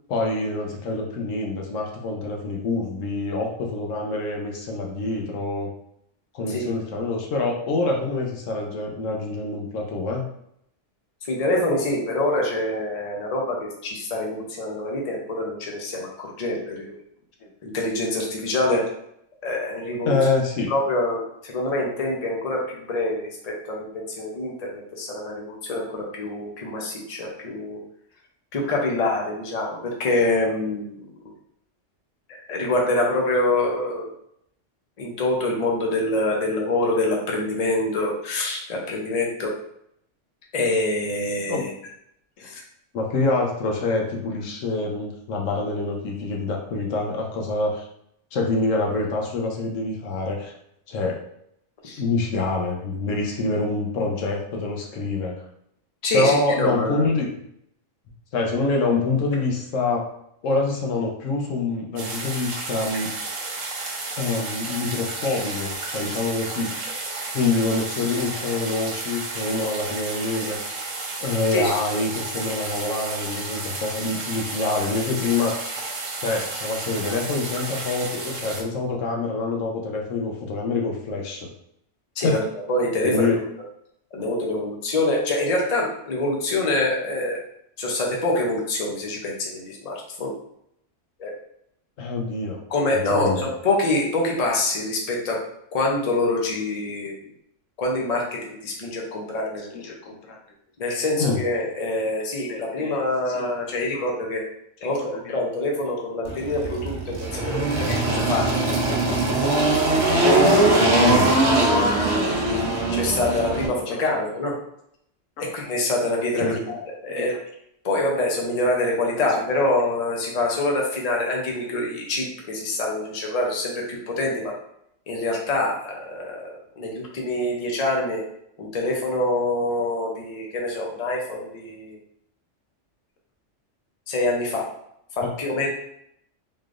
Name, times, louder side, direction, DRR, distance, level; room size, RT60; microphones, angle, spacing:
voice 1, 0.1-5.7 6.3-10.2 20.1-20.7 41.5-41.6 42.4-42.5 42.9-47.9 48.3-50.5 50.9-51.2 52.0-55.3 56.1-57.3 58.3-60.1 60.4-63.1 64.2-66.8 67.3-70.6 71.2-75.7 76.2-81.5 82.2-82.4 83.0-83.4 92.0-92.6 93.1-93.5 99.8-100.4 101.2-101.4 102.5-103.0 103.3-103.4 103.9-104.0 104.9-105.0 107.3-107.8 111.0-111.3 111.7-112.0 113.9-114.2 116.4-116.6 117.2-117.3 119.2-119.4, left 3 dB, 90° left, 1 dB, 1.1 m, -26 dB
voice 2, 11.2-17.0 17.6-18.8 19.4-20.2 20.7-27.8 28.5-31.3 32.3-34.1 35.0-39.5 40.5-41.7 42.4-42.6 51.8-52.0 56.0-57.1 71.5-71.7 82.2-83.3 84.1-87.4 87.8-90.3 91.2-91.3 92.7-95.4 95.7-97.1 97.8-99.8 100.8-104.4 104.8-108.7 109.7-112.0 112.2-112.4 112.9-114.6 115.4-117.4 117.8-124.5 125.1-128.2 128.6-132.0 134.1-134.7 135.1-135.7, left 2 dB, 40° left, -1 dB, 0.7 m, -25 dB
sound 1, 62.0-78.6, right 3 dB, 85° right, 1.2 m, -32 dB
Engine, 106.2-113.7, right 2 dB, 65° right, 1.0 m, -21 dB
3.7 x 3.2 x 2.5 m, 0.72 s
omnidirectional pair, 1.3 m